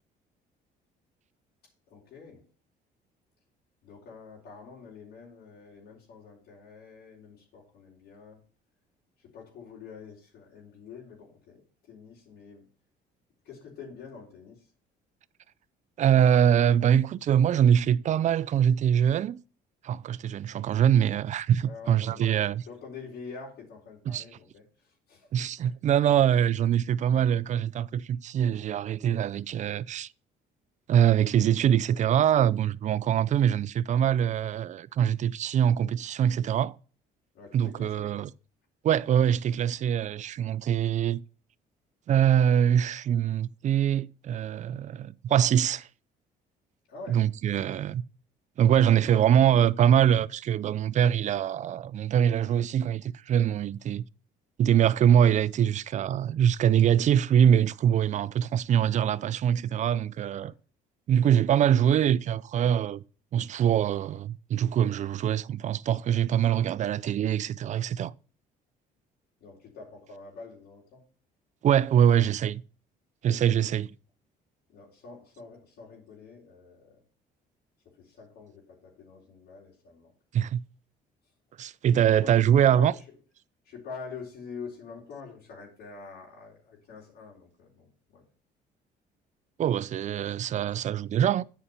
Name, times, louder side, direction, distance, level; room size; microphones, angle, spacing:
voice 1, 1.9-2.4 3.8-8.4 9.3-12.6 13.4-14.7 21.6-22.4 22.7-25.7 37.3-38.2 46.9-47.2 47.6-47.8 49.0-49.3 60.3-60.5 69.4-71.0 73.5-73.8 74.7-77.0 78.0-80.1 82.0-83.0 83.7-88.2, left 5 dB, 75° left, 4.0 m, -46 dB
voice 2, 16.0-19.4 19.8-22.6 24.1-24.2 25.3-30.1 30.9-36.7 37.5-38.3 38.8-41.2 42.1-45.9 47.1-48.0 48.6-54.0 54.6-60.5 61.1-63.0 63.3-68.1 71.6-72.6 73.2-73.9 80.3-80.6 81.6-82.9 89.6-91.4, right 9 dB, 45° right, 0.4 m, -23 dB
8.6 x 5.6 x 5.5 m
cardioid pair, 110°, 17 cm